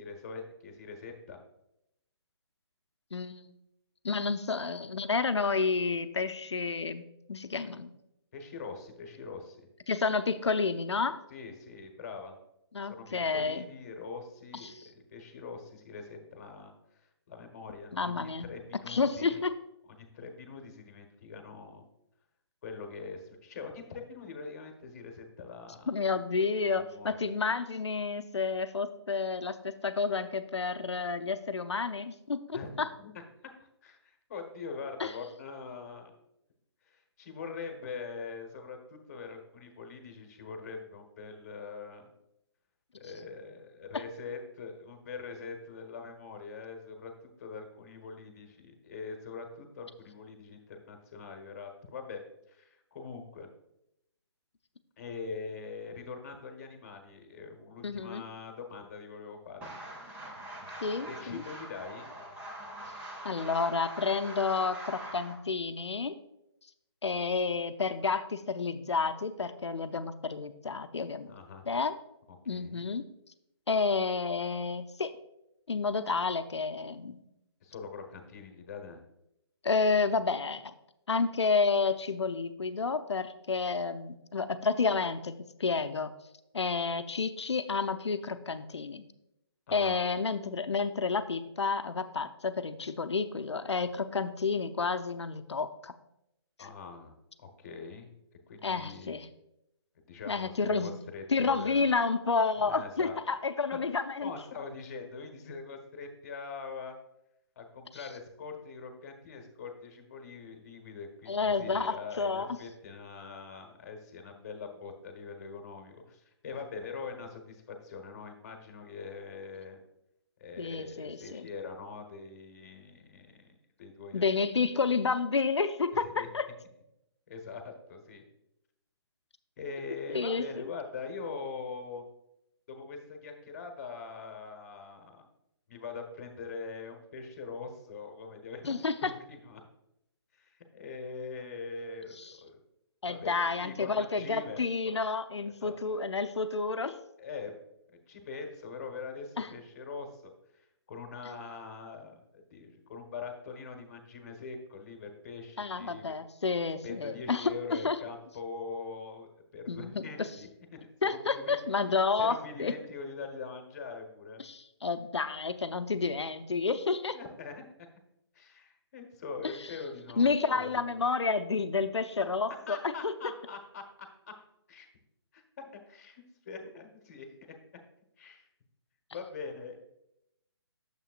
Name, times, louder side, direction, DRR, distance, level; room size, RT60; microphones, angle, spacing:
voice 1, 0.0-1.4 8.3-9.7 11.3-12.4 12.9-16.7 17.3-19.4 20.0-21.9 22.6-25.9 26.7-27.3 32.5-33.2 33.8-36.1 36.9-42.1 42.9-47.1 47.4-52.2 52.5-53.5 55.0-59.7 61.0-62.1 71.3-71.7 72.3-72.9 77.6-79.0 89.7-90.0 96.6-98.1 98.5-99.2 100.1-101.9 102.6-103.4 103.7-106.9 107.6-119.8 120.4-123.5 123.8-124.6 125.9-126.3 127.3-128.2 129.6-132.0 132.7-135.3 135.7-138.7 139.0-139.6 140.4-142.6 143.0-144.9 145.6-146.4 147.2-147.6 147.9-156.2 156.8-161.5 162.2-164.4 167.1-167.6 168.3-171.0 172.2-172.3 172.7-173.8 174.3-174.4 174.7-174.9 175.3-177.8 178.2-178.4 179.1-179.8, left 5 dB, 35° left, 4 dB, 1.1 m, -43 dB
voice 2, 3.1-3.5 4.0-7.9 9.9-11.2 12.7-13.7 14.6-14.7 17.9-18.5 18.9-19.5 25.9-32.9 35.0-35.1 43.9-44.0 57.8-58.2 60.8-61.4 63.2-66.2 67.0-71.3 71.7-71.9 72.5-73.1 73.7-75.1 75.7-77.2 79.6-80.7 81.1-86.1 86.5-89.1 89.7-95.9 98.6-99.3 100.3-100.9 101.3-104.3 108.0-108.1 111.3-112.5 120.6-121.5 124.1-126.5 130.1-130.4 138.7-139.1 142.2-142.3 143.0-146.9 149.4-149.5 155.6-158.0 159.7-160.3 161.0-162.7 164.4-167.2 170.2-173.1, left 4 dB, 80° left, 11 dB, 0.6 m, -30 dB
sound 1, 59.6-65.4, right 1 dB, 10° right, 0.7 m, -43 dB
9.1 x 6.9 x 2.4 m, 0.84 s
figure-of-eight pair, 145°, 14 cm